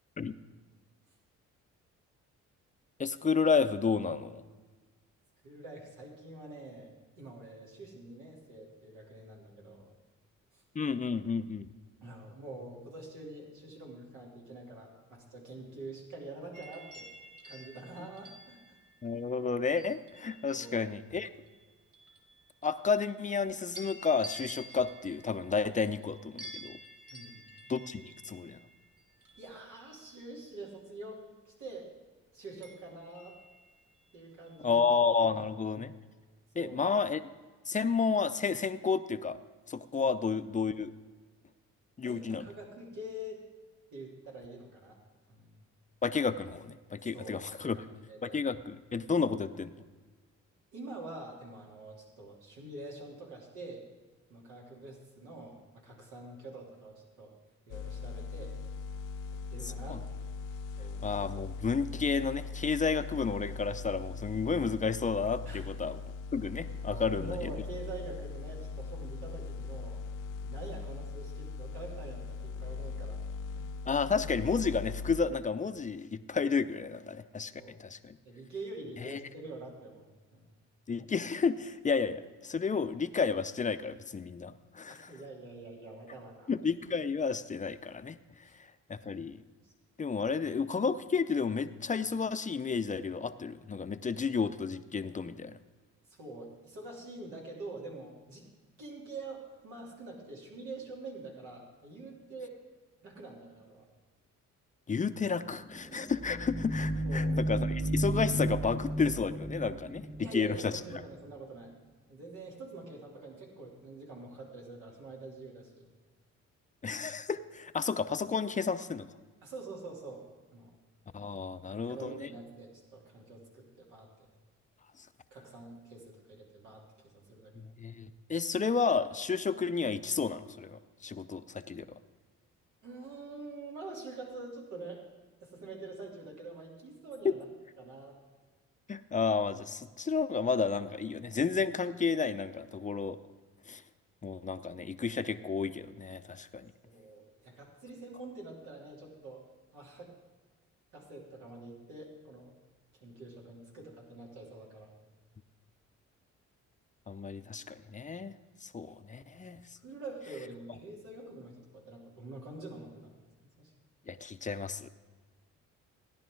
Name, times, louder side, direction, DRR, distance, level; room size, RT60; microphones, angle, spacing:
voice 1, 3.0-4.4 10.7-11.7 19.0-21.3 22.6-26.8 27.7-28.6 34.6-35.9 36.6-37.2 37.7-39.4 39.7-40.9 42.0-42.4 46.0-47.8 48.2-49.7 59.9-60.0 61.0-66.0 66.3-67.5 73.9-78.2 79.0-79.2 80.9-85.1 86.5-88.2 88.9-89.4 90.0-95.5 104.9-111.0 116.8-119.1 121.1-122.3 127.6-131.9 137.2-137.3 138.9-143.2 143.7-143.8 144.2-146.7 157.1-158.3 158.6-159.6 164.1-164.9, left 5 dB, 25° left, 11 dB, 0.6 m, -31 dB
voice 2, 5.4-9.9 10.5-10.6 12.0-17.1 17.4-18.8 20.5-20.8 27.1-27.4 29.4-31.9 32.3-33.4 34.1-34.8 35.4-35.5 36.6-36.9 39.9-40.1 42.0-43.4 43.9-45.0 45.3-45.6 47.1-47.8 48.1-48.4 50.7-53.8 54.3-57.3 57.7-58.6 59.5-60.0 60.8-61.1 65.4-65.6 66.9-70.0 70.4-73.2 77.5-77.7 78.2-80.1 80.3-80.5 84.9-86.5 88.4-88.5 89.6-89.7 96.1-98.5 98.8-102.6 103.0-103.9 107.0-107.4 110.2-111.7 112.1-115.9 119.4-120.2 120.5-120.7 121.7-124.1 125.3-126.9 127.1-127.5 132.8-135.0 135.4-137.4 137.8-138.2 146.8-149.4 149.7-150.1 150.9-152.5 153.0-154.9 159.8-163.1 163.6-163.7, right 2 dB, 80° right, -2 dB, 3.3 m, -46 dB
sound 1, 16.5-20.9 21.5-23.4 23.7-30.7 32.6-34.0 34.5-34.7, equal, 50° right, 2.5 m, -51 dB
sound 2, 57.7-75.2, left 4 dB, 90° left, 0.6 m, -40 dB
sound 3, 105.4-111.0, right 1 dB, ahead, 1.0 m, -33 dB
16.5 x 10.5 x 3.8 m, 1.4 s
cardioid pair, 90°, 30 cm